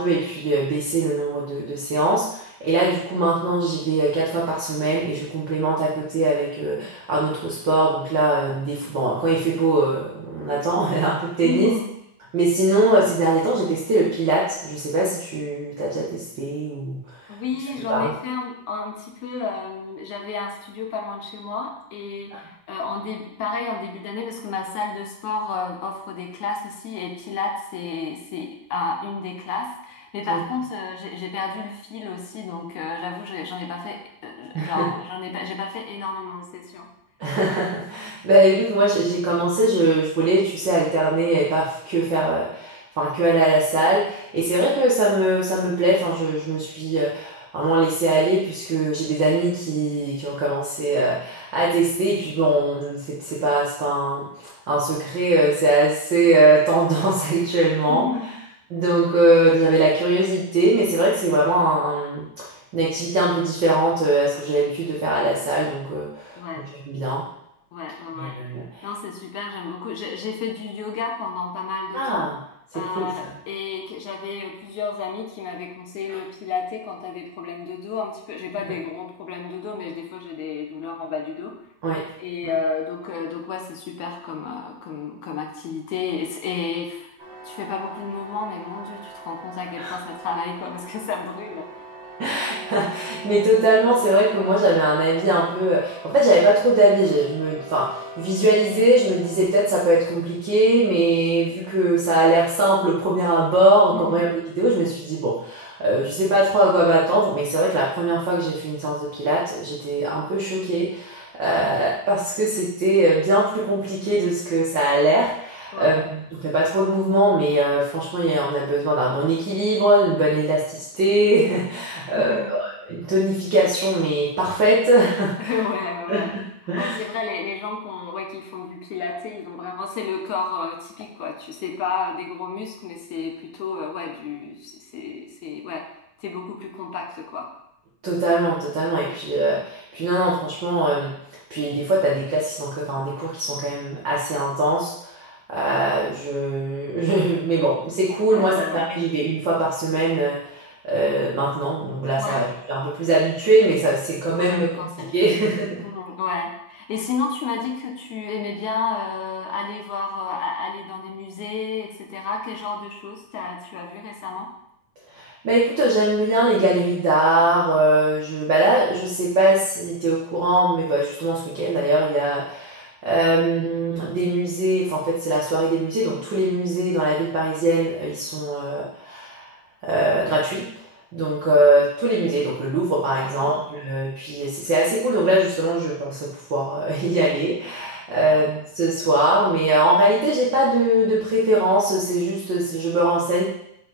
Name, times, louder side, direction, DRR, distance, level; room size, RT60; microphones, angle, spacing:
voice 1, 0.0-11.7 12.3-17.3 17.9-18.1 30.3-30.4 34.5-34.9 37.2-58.1 58.7-66.4 66.7-67.2 68.2-68.9 71.9-72.3 72.9-73.1 78.6-78.7 81.8-82.0 82.4-82.5 89.8-90.0 92.2-125.6 126.1-126.4 126.7-127.0 138.0-141.1 141.5-154.8 155.1-155.7 165.1-179.6 179.8-180.6 181.1-193.4, right 1 dB, 80° right, -4 dB, 1.0 m, -21 dB
voice 2, 11.4-11.9 17.3-36.9 57.9-58.3 66.4-66.7 67.7-68.4 68.8-72.3 72.7-81.5 82.2-87.1 87.4-91.7 103.9-104.3 111.6-111.7 115.7-116.0 122.1-122.6 125.4-126.3 126.8-135.9 136.2-137.5 148.3-148.9 152.2-152.5 154.3-155.4 155.8-164.5 183.1-183.6 188.2-188.5, left 5 dB, 75° left, 2 dB, 2.1 m, -31 dB
sound 1, 87.2-99.5, right 3 dB, 60° right, 1.1 m, -40 dB
6.0 x 4.6 x 3.9 m, 0.76 s
omnidirectional pair, 3.5 m